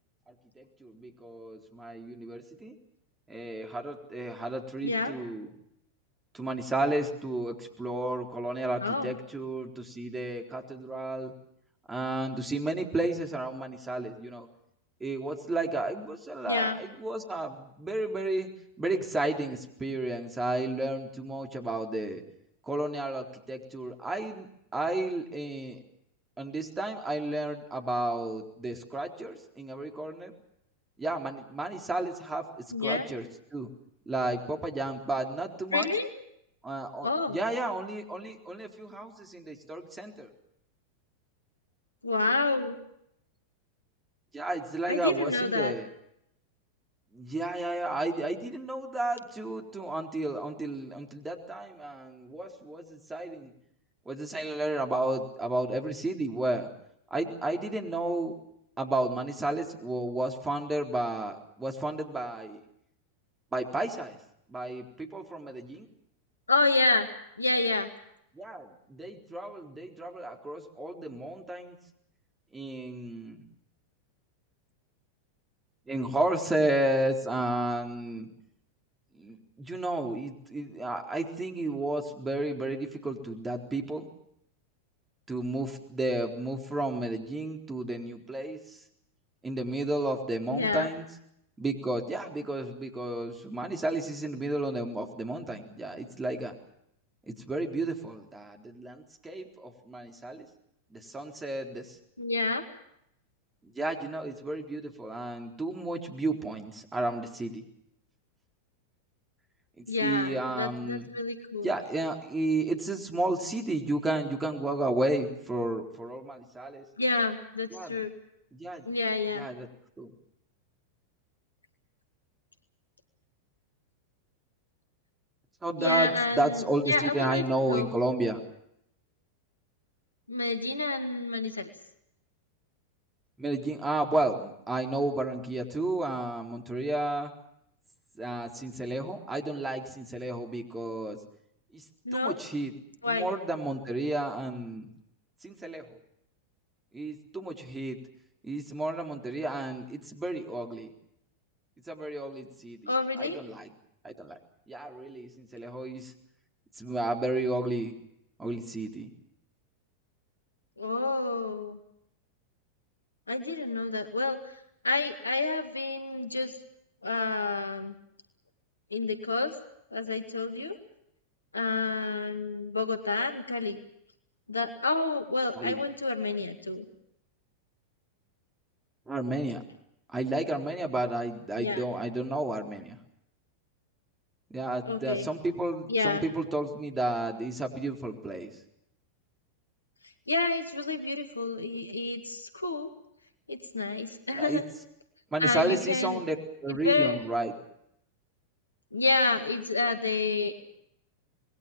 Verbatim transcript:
Architecture because my university uh, had a uh, had a trip Yeah. to to Manizales to explore colonial Oh. architecture, to see the cathedral, and to see many places around Manizales. You know, it was like a, it was a, la- Yeah. it was a very very very exciting experience. I learned too much about the colonial architecture. I I uh, and this time I learned about the scratchers in every corner. Yeah, many, many salads have Yes. scratchers too, like Popayán, but not too much. Really? Uh, on, Oh. Yeah, yeah, only only only a few houses in the historic center. Wow. Yeah, it's I like I didn't was know in that. the yeah, yeah, yeah. I, I didn't know that too, too until until until that time, and was was exciting. Was exciting to learn about about every city. Where I I didn't know about Manizales wa- was founded by was founded by by paisas, by people from Medellin. Oh yeah, yeah, yeah. Yeah, they travel they travel across all the mountains in in horses, and you know it, it i I think it was very very difficult to that people to move the move from Medellin to the new place in the middle of the Yeah. mountains, because yeah because because Manizales is in the middle of the, of the mountain. Yeah, it's like a it's very beautiful, the, the landscape of Manizales, the sunset, the, Yeah. yeah, you know, it's very beautiful, and too much viewpoints around the city. It's the Yeah, that's that's um really cool. yeah, yeah, i- it's a small city. You can you can walk away for for all Manizales. Yeah, that's Yeah, true. yeah, Yeah, yeah. yeah, that's true. So that's Yeah, that's and all the yeah, I city would I like to know in go Colombia. Medellin and Manizales. Medellin, ah, well, I know Barranquilla too, uh, Monteria, uh, Sincelejo. I don't like Sincelejo because it's too No? much heat, Why? more than Monteria and Sincelejo. It's too much heat. It's more than Monteria, and it's very ugly. It's a very ugly city. Oh, I don't really? like. I don't like. Yeah, really, Sincelejo is it's a very ugly, ugly city. Oh, I didn't know that. Well, I I have been just um in the coast, as I told you, and Bogota and Cali. That oh well, I Cali. went to Armenia too. Armenia. I like Armenia, but I I Yeah. don't I don't know Armenia. Yeah, there, some Okay. people some Yeah. people told me that it's a beautiful place. Yeah, it's really beautiful. I- It's cool. It's nice. Yeah, it's uh, you Manizales is on can. the It's very. region, right? Yeah, it's uh, the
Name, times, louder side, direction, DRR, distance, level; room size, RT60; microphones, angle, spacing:
voice 1, 0.3-2.8 3.3-5.5 6.3-11.3 11.9-14.5 15.0-18.5 18.8-22.2 22.6-25.8 26.4-30.3 31.0-32.4 32.8-33.3 33.5-33.7 34.1-35.9 36.6-40.3 44.3-45.9 47.1-53.5 54.1-56.7 57.1-58.3 58.8-62.6 63.5-64.2 64.5-65.9 68.3-71.8 72.5-73.4 75.9-78.3 79.1-84.0 85.3-88.8 89.4-91.0 91.6-96.5 97.3-100.5 100.9-102.0 103.6-107.6 109.8-111.1 111.6-116.8 117.7-118.0 118.5-118.9 119.3-119.7 120.0-120.1 125.6-128.4 133.4-137.3 138.2-141.2 141.7-141.8 142.1-142.7 143.0-144.9 145.4-146.0 146.9-148.0 148.4-150.9 151.9-152.9 153.2-153.7 154.0-154.4 154.7-156.1 156.8-157.9 158.4-159.1 175.5-175.8 179.1-179.6 180.1-183.0 184.5-188.5 194.3-194.6 195.3-197.5, right 2 dB, 15° right, 4 dB, 4.0 m, -32 dB
voice 2, 4.8-5.1 8.8-9.1 16.5-16.8 32.7-33.1 35.7-36.1 37.0-37.4 42.0-42.8 44.9-45.7 66.5-67.1 67.4-67.9 90.5-90.9 102.2-102.6 109.9-111.7 117.0-118.1 118.9-119.5 125.8-127.9 130.3-131.7 142.0-142.4 143.0-143.3 152.9-153.4 160.8-161.8 163.3-164.4 164.8-166.5 167.0-167.9 168.9-169.5 169.9-170.8 171.5-173.8 174.5-176.8 181.6-181.8 184.9-185.3 185.9-186.2 190.3-192.9 193.5-194.6 195.4-196.2 196.8-197.2 198.9-200.5, left 3 dB, 80° left, 9 dB, 2.0 m, -29 dB
26.5 x 21.0 x 7.1 m, 0.76 s
figure-of-eight pair, 90°, 0 cm